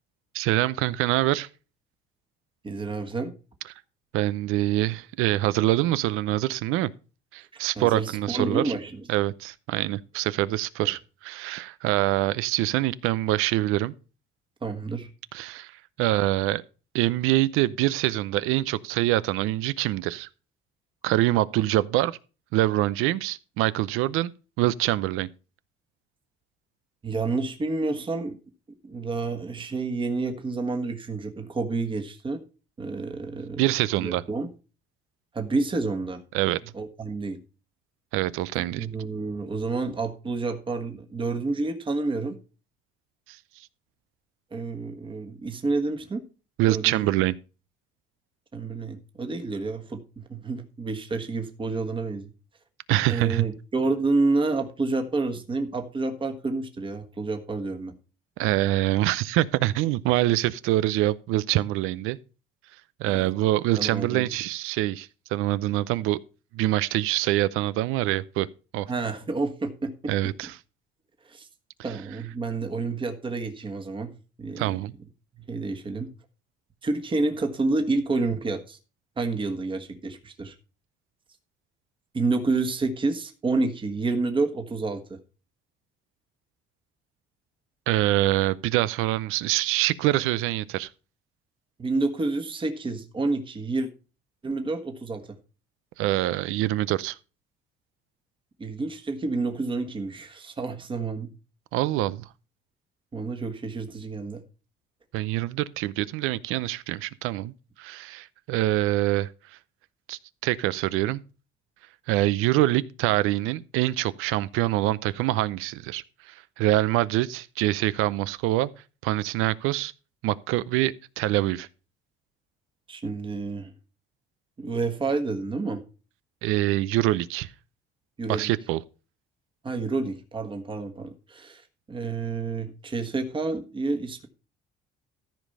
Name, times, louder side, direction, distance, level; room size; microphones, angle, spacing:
voice 1, 0.3-1.5 4.1-6.9 7.3-8.7 9.1-13.9 15.3-15.7 16.0-16.6 16.9-20.3 21.0-22.1 22.5-24.3 24.6-25.3 33.6-34.2 36.3-36.6 38.1-38.9 43.3-43.4 46.6-47.3 52.9-53.4 58.4-62.2 63.0-66.2 66.5-68.5 68.7-68.9 70.1-70.5 74.6-74.9 87.9-90.9 96.0-97.2 101.7-102.3 105.1-107.5 107.8-109.3 110.1-111.2 112.1-118.7 119.0-119.9 120.2-121.7 126.4-127.5 128.3-128.8, right 16 dB, 80° right, 0.7 m, -25 dB
voice 2, 2.6-3.3 7.8-9.0 10.8-10.9 14.6-15.1 27.0-28.4 28.8-32.4 32.8-33.6 34.0-34.5 35.3-36.2 36.7-37.4 38.8-42.4 44.5-46.2 46.7-47.1 48.5-52.3 53.1-57.9 63.0-63.2 63.8-64.3 68.9-70.1 71.3-71.5 71.8-74.1 74.4-74.8 75.4-76.1 76.8-78.8 79.2-80.5 82.1-85.2 91.8-93.9 94.4-95.2 98.6-101.3 103.1-104.4 122.9-123.7 124.6-125.8 128.2-128.5 129.6-131.6 131.9-134.3, right 3 dB, 25° right, 1.5 m, -29 dB
14.0 x 5.2 x 5.5 m
cardioid pair, 125°, 21 cm